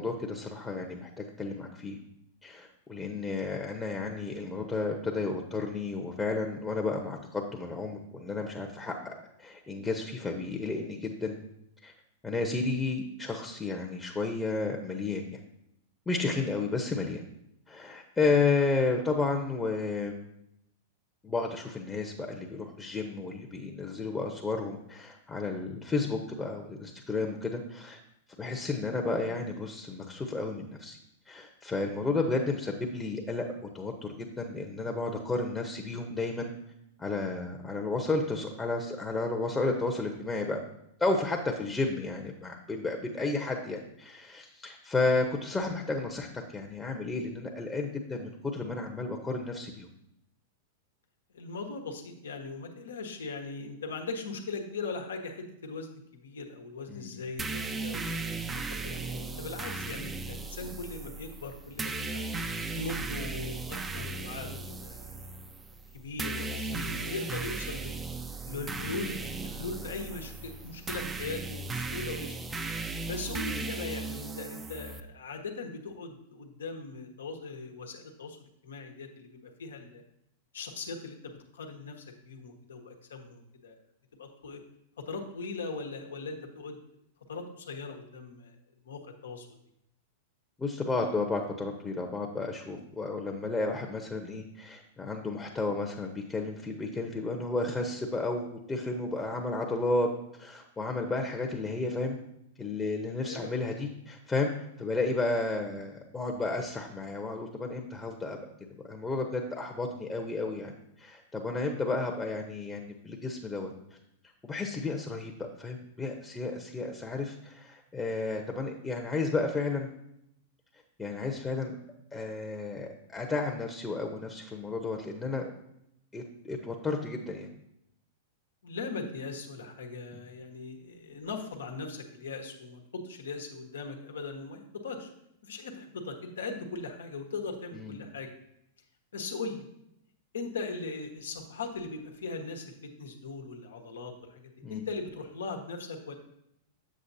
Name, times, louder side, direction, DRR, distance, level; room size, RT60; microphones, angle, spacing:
voice 1, 0.0-2.0 2.4-11.4 11.8-11.9 12.2-15.4 16.1-17.2 17.7-20.2 21.2-28.0 28.4-31.0 31.3-33.5 33.7-36.5 37.0-40.6 41.0-49.9 56.9-57.2 90.6-100.1 100.3-102.2 102.6-104.5 104.8-108.4 108.9-113.7 114.4-119.9 121.0-121.7 122.1-125.5 126.1-127.5 137.7-138.0 144.6-144.8, left 3 dB, 15° left, 2 dB, 1.0 m, -32 dB
voice 2, 51.3-58.4 58.7-62.2 62.7-65.4 65.9-67.9 68.4-72.4 73.1-78.4 78.6-80.0 80.5-83.8 84.2-84.6 85.0-86.8 87.3-88.5 88.8-89.6 103.2-103.5 128.6-135.1 135.4-138.3 139.1-139.7 140.3-146.1, left 4 dB, 75° left, 3 dB, 1.3 m, -39 dB
sound 1, 57.4-75.0, right 3 dB, 15° right, 0.6 m, -36 dB
7.9 x 7.5 x 2.7 m, 0.78 s
hypercardioid pair, 100°, 0 cm